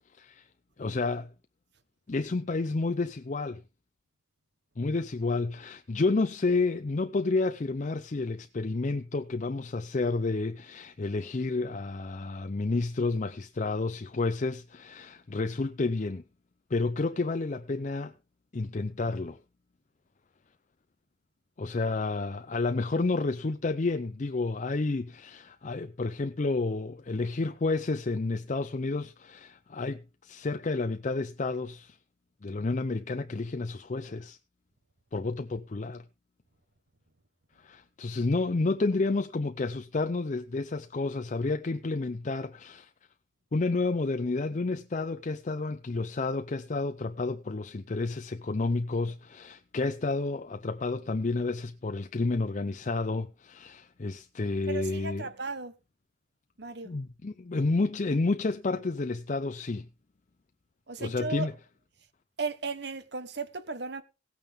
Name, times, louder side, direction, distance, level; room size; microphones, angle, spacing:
voice 1, 0.8-1.3 2.1-3.6 4.8-16.2 16.7-18.1 18.5-19.4 21.6-32.0 32.4-34.4 35.1-36.0 37.6-42.9 43.5-55.3 56.8-59.9 61.0-61.5, left 3 dB, 40° left, 0.5 m, -30 dB
voice 2, 54.7-55.7 56.6-56.9 60.9-61.5 62.4-64.0, right 4 dB, 65° right, 1.2 m, -35 dB
16.5 x 9.0 x 3.6 m
head